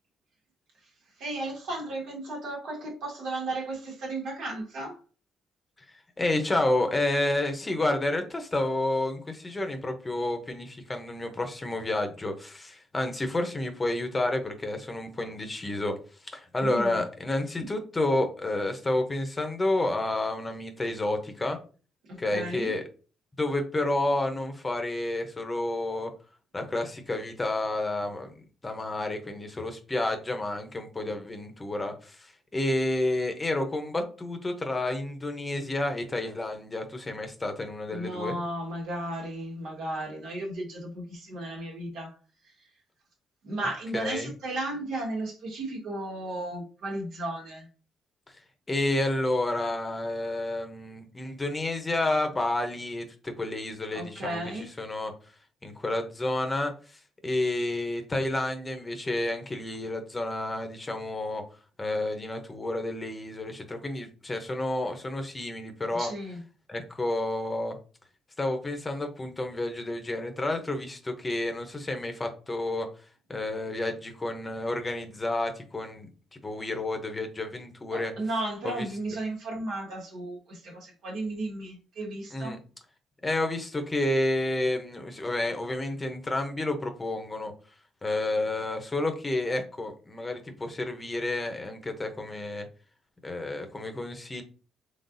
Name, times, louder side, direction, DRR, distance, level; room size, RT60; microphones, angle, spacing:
voice 1, 1.2-5.0 16.6-17.0 22.1-22.8 37.9-42.1 42.4-42.5 43.4-47.7 53.9-54.7 66.0-66.4 77.9-82.5, right 1 dB, 75° right, -1 dB, 1.6 m, -34 dB
voice 2, 6.2-16.0 16.3-21.6 22.2-22.8 23.4-26.1 26.5-38.4 43.9-44.3 48.7-55.1 55.6-61.4 61.8-66.1 66.7-67.8 68.4-72.9 73.3-76.1 76.4-78.1 78.6-78.9 82.3-82.6 83.2-87.5 88.0-92.7 93.2-94.4, left 2 dB, 25° left, 6 dB, 0.7 m, -30 dB
3.9 x 3.3 x 2.6 m, 0.37 s
cardioid pair, 90°, 0 cm